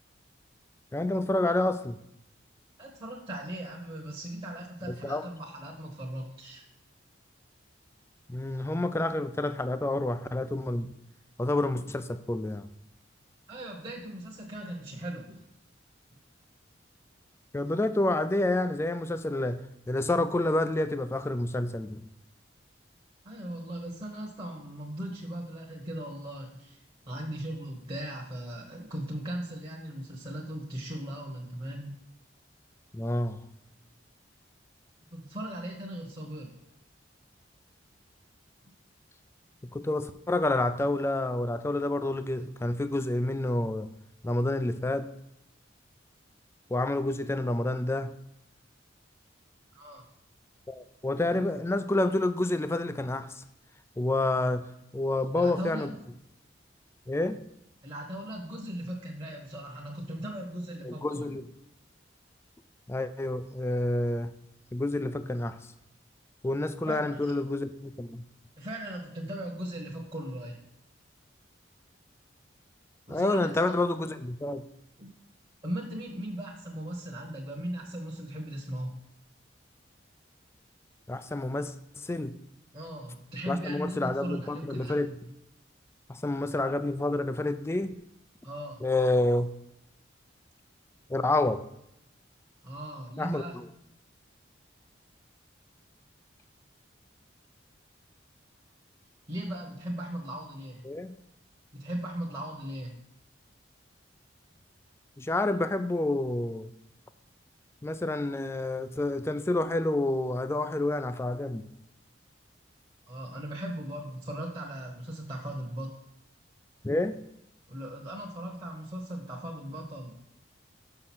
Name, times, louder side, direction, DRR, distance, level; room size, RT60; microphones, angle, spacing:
voice 1, 0.9-2.0 4.9-5.2 8.3-10.9 11.4-12.7 17.5-19.6 19.9-22.0 32.9-33.4 39.7-43.9 44.2-45.1 46.7-48.1 50.7-53.4 54.0-54.7 54.9-55.9 57.1-57.4 60.8-61.5 62.9-64.3 64.7-65.6 66.4-68.2 73.1-74.6 81.1-82.3 83.5-85.2 86.1-87.9 88.8-89.5 91.1-91.6 93.2-93.7 100.8-101.2 105.2-106.7 107.8-111.6 116.8-117.2, left 2 dB, 15° left, 11 dB, 0.3 m, -29 dB
voice 2, 2.8-6.6 13.5-15.4 23.2-32.0 35.1-36.6 49.7-50.0 55.3-55.9 57.8-61.3 66.9-67.3 68.6-70.5 73.1-73.6 75.0-75.1 75.6-78.9 82.7-85.0 88.4-88.8 92.6-93.6 99.3-100.9 101.7-102.9 113.1-116.0 117.7-120.2, right 1 dB, 25° right, -3 dB, 1.0 m, -38 dB
6.5 x 5.7 x 6.1 m, 0.81 s
head